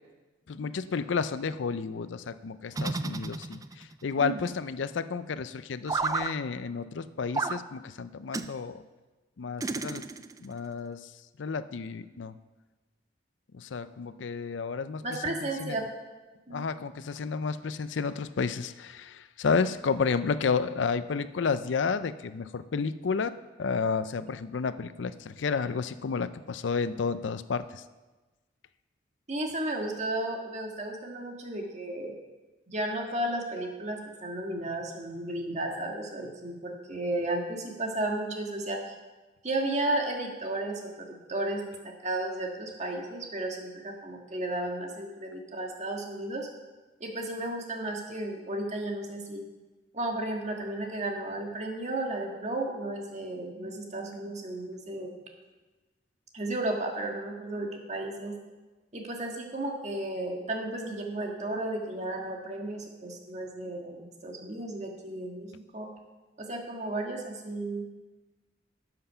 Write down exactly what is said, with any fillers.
Pues muchas películas son de Hollywood, o sea, como que Estados Unidos, sí. E igual, pues también ya está como que resurgiendo cine en otros países, como que están tomando más, rel- más relativo, no. O sea, como que ahora es más Más presente el cine. presencia. Ajá, como que está haciendo más presencia en otros países. ¿Sabes? Como por ejemplo que hay películas ya de que mejor película, uh, sea por ejemplo una película extranjera, algo así como la que pasó en todo, en todas partes. Sí, eso me gustó, me está gustando mucho de que ya no todas las películas que están nominadas son gringas, ¿sabes? O así, porque antes sí pasaba mucho eso, o sea, sí había editores o productores destacados de otros países, pero siempre era como que le daban más el crédito a Estados Unidos. Y pues sí me gusta más que ahorita ya no sé si, como por ejemplo también la que ganó el premio, la de Flow, no es de, no es de Estados Unidos, según es de, es de Europa, pero no me acuerdo de qué países. Y pues así como que también pues Guillermo del Toro, de que ya ganó premios, y pues no es de Estados Unidos, es de aquí de México. O sea, como varios así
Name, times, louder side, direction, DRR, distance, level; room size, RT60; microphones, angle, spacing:
voice 1, 0.5-8.8 9.4-10.0 10.4-11.1 11.4-12.4 13.5-15.8 16.5-27.8, left 5 dB, 85° left, 14 dB, 0.5 m, -31 dB
sound 1, 2.7-3.9 5.9-6.3 7.3-7.6 8.3-8.5 9.6-10.5, right 3 dB, 20° right, 0.3 m, -31 dB
voice 2, 15.0-15.8 16.5-16.6 29.3-32.2 32.7-38.9 39.4-41.7 42.0-46.5 47.0-49.4 49.9-55.1 56.3-58.4 58.9-65.9 66.4-67.8, right 1 dB, 40° right, 1 dB, 1.7 m, -33 dB
12.5 x 7.8 x 5.6 m, 1.2 s
head